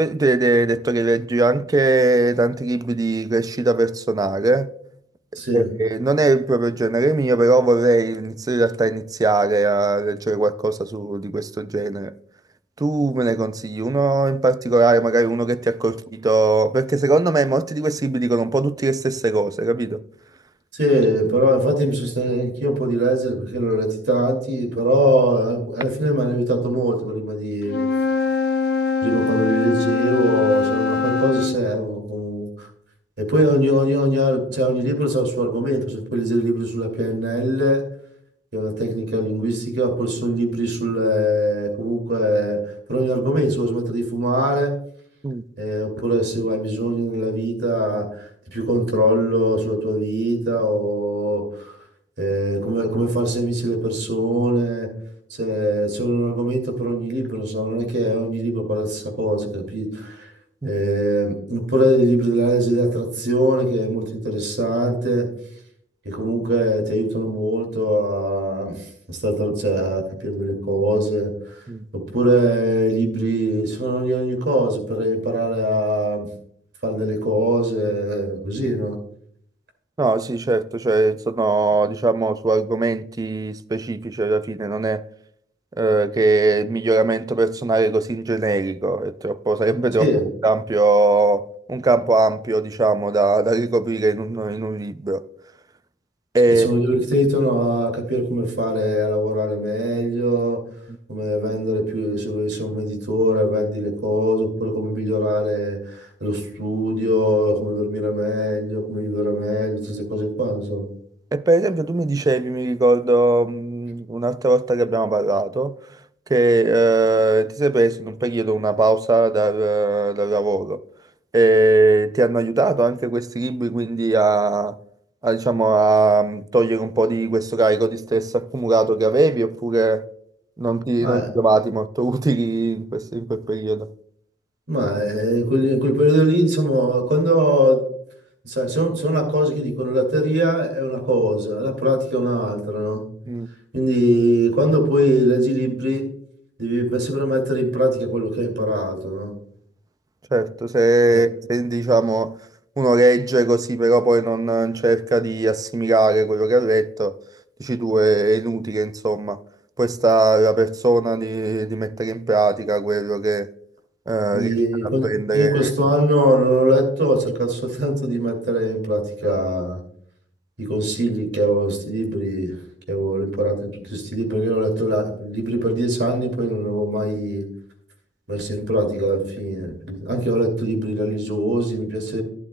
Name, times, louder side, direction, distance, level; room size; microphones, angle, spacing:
voice 1, 0.0-4.7 5.5-12.1 12.8-20.0 45.2-45.4 60.6-60.7 71.7-71.8 80.0-85.0 85.8-90.1 90.4-95.2 96.3-96.8 111.3-115.7 116.3-120.8 121.3-124.7 125.2-130.0 130.6-133.9 143.3-143.5 150.3-152.3 152.8-157.2 157.6-159.4 159.8-163.5 164.1-164.5 165.0-165.7, right 2 dB, 20° right, 0.3 m, -20 dB
voice 2, 5.3-5.7 20.7-27.8 29.0-32.7 33.2-37.8 38.5-42.6 42.9-44.7 45.6-51.7 52.2-54.9 55.4-60.3 60.6-65.3 66.0-71.3 71.9-76.3 76.8-79.0 90.0-90.3 96.5-100.6 101.1-110.8 131.0-131.3 134.7-137.8 138.4-143.0 143.7-146.1 146.6-149.3 151.1-151.2 164.3-169.8 170.6-172.5 172.9-177.4 178.3-182.2, right 1 dB, 70° right, 2.4 m, -21 dB
Wind instrument woodwind instrument, 27.6-31.6, left 4 dB, 60° left, 0.7 m, -22 dB
11.5 x 11.0 x 2.2 m
head